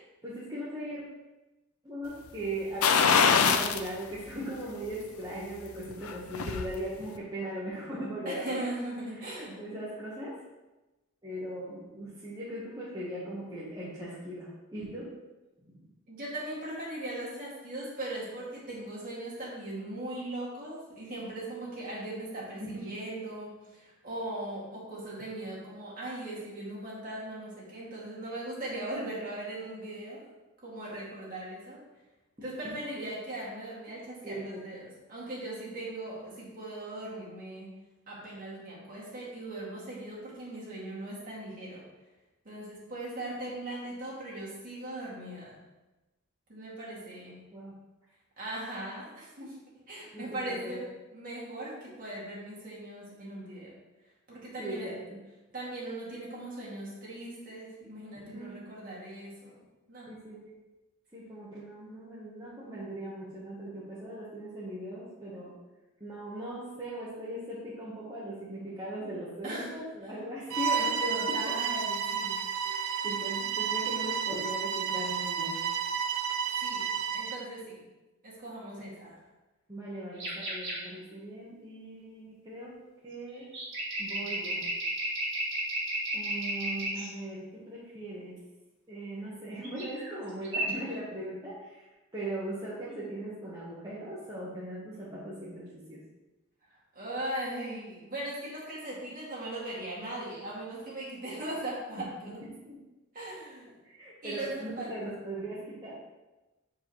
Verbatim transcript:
Pues es que no sé, unos que a veces que son como muy extraños de cositas así, me daría como que pena a lo mejor volver a hacer esas cosas, pero sí, yo creo que pues sería como que el chasquido. ¿Y tú? Yo también preferiría los chasquidos, pero es porque tengo sueños también muy locos y siempre es como que alguien me está persiguiendo o, o cosas de miedo como, ay, estoy viendo un fantasma, no sé qué, entonces no me gustaría volverlo a ver en un video, como recordar eso. Entonces preferiría quedarme dormida y chasquear los Sí, dedos, aunque yo sí tengo, sí puedo dormirme apenas me acueste y duermo seguido porque mi sueño no es tan ligero. Entonces puede estar temblando y todo, pero yo sigo dormida. Entonces me parece, wow. ajá, me Eso está parece padre. mejor que poder ver mis sueños en un video. Porque Sí, también, exacto. también uno tiene como sueños tristes, imagínate uno Ujú. recordar eso. No, Sí, sí, sí. Sí, como que no, no, me- no convendría mucho, ¿no? Porque pues ahora los tienes en videos, pero no, no sé, o estoy escéptica un poco a los significados de los sueños o algo así, o no sé muy bien. total, sí. Sí, pues, pues creo que no los podría descifrar muy bien. Sí, entonces sí, escojamos esa. Vale, vale, está bien, me parece bien. Y creo que voy yo. Em, a ver, ¿qué prefieres? Eh, no sé, bueno, es como muy banal la pregunta, pero ¿usar calcetines con agujeros o tener tus zapatos siempre sucios? Ay, bueno, es que los calcetines no me los vería nadie, a menos que me quiten los zapatos. Y los Pero no te zapatos. los podrías quitar.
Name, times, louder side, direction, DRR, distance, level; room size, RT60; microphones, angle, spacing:
voice 1, 0.2-1.0 1.8-8.6 9.1-10.4 11.2-15.1 15.7-15.8 22.6-22.9 32.4-32.5 32.9-33.0 33.9-34.6 47.5-47.7 50.1-50.9 54.6-55.2 58.1-58.5 60.1-60.6 61.1-65.5 66.0-71.6 72.6-75.6 78.7-78.8 79.7-82.7 83.0-83.5 84.0-84.7 86.1-88.4 88.9-91.9 92.1-96.0 102.0-102.1 102.4-102.8 103.8-106.0, right 1 dB, 20° right, -9 dB, 1.0 m, -39 dB
sound 1, 2.8-3.9 4.3-4.4 5.9-6.7 7.0-7.1, left 6 dB, 75° left, 0.5 m, -23 dB
voice 2, 8.3-9.6 16.1-30.2 30.6-31.8 32.4-37.7 38.1-41.8 42.4-45.6 46.5-47.4 48.4-49.5 49.9-53.7 54.3-54.9 55.5-59.6 59.9-60.1 69.4-69.7 70.0-70.1 70.7-72.4 76.6-77.8 78.2-79.2 96.9-102.4 103.1-103.7 104.2-104.9, right 1 dB, 40° right, -7 dB, 2.1 m, -39 dB
Bowed string instrument, 70.5-77.4, right 7 dB, 75° right, 0.5 m, -31 dB
sound 2, 80.2-80.8 83.4-87.1 89.6-90.1 90.4-90.7, right 1 dB, 55° right, 1.9 m, -33 dB
7.0 x 4.7 x 3.0 m, 1.1 s
head